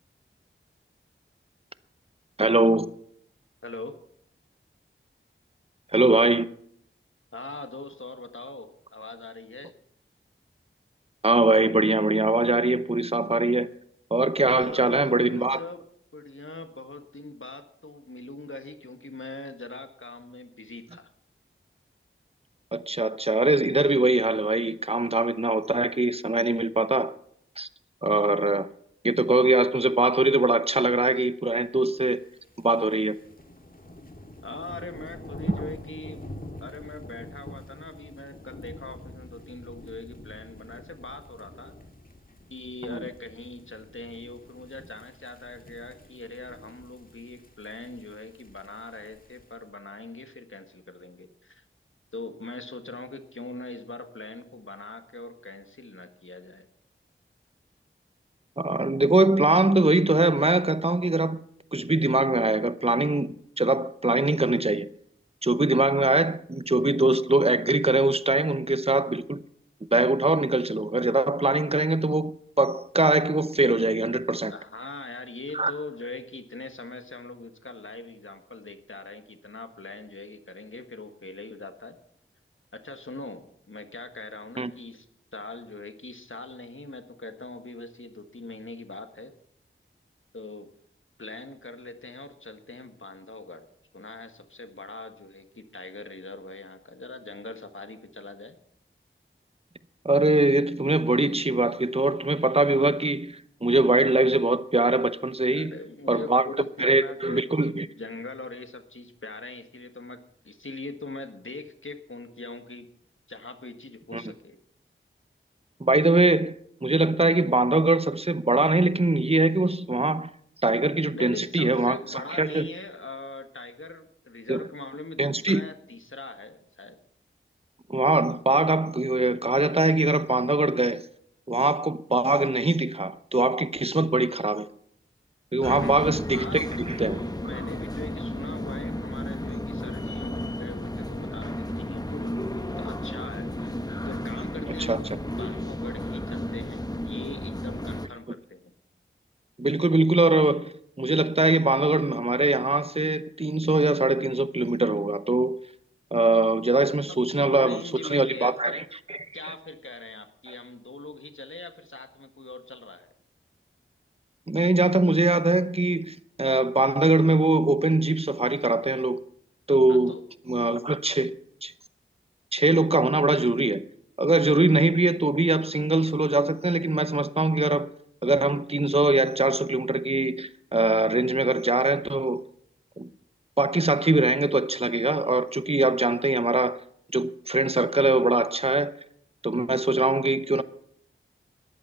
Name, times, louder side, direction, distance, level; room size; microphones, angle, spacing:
voice 1, 2.4-2.9 5.9-6.5 11.2-13.7 14.1-15.6 22.7-27.1 27.6-27.7 28.0-28.7 29.0-32.2 32.6-33.2 42.9-43.0 58.6-61.4 61.7-63.3 63.6-64.9 65.4-69.4 69.9-74.5 75.5-75.7 84.6-84.7 100.0-105.7 106.1-106.5 106.8-107.9 114.1-114.2 115.8-120.3 120.6-122.0 122.4-122.7 124.5-124.6 125.2-125.6 127.9-131.0 131.5-134.7 135.5-137.2 144.8-145.0 149.6-155.6 156.1-158.8 159.1-159.2 159.4-159.5 164.5-169.2 169.7-170.1 170.5-171.3 171.6-171.7 172.5-173.8 174.2-177.9 178.2-182.4 183.0-183.1 183.6-186.8 187.1-188.9 189.4-190.6, right 2 dB, 30° right, 0.8 m, -22 dB
voice 2, 3.6-4.0 7.3-9.7 14.4-15.8 16.1-21.1 34.4-36.2 36.6-41.8 42.5-51.6 52.1-56.7 74.5-82.0 82.7-85.0 85.3-89.3 90.3-90.7 91.2-93.7 93.9-98.6 105.5-110.2 110.4-112.9 113.3-114.6 121.1-127.0 133.8-134.0 135.7-136.0 136.3-136.7 137.4-145.1 145.3-148.7 157.1-158.8 159.3-163.1 169.9-170.2 170.6-170.8, left 2 dB, 75° left, 1.5 m, -41 dB
sound 1, 32.1-49.6, left 1 dB, 45° left, 1.8 m, -45 dB
sound 2, 135.6-148.1, left 1 dB, 20° left, 1.0 m, -33 dB
14.0 x 10.5 x 5.7 m
wide cardioid pair, 40°, 21 cm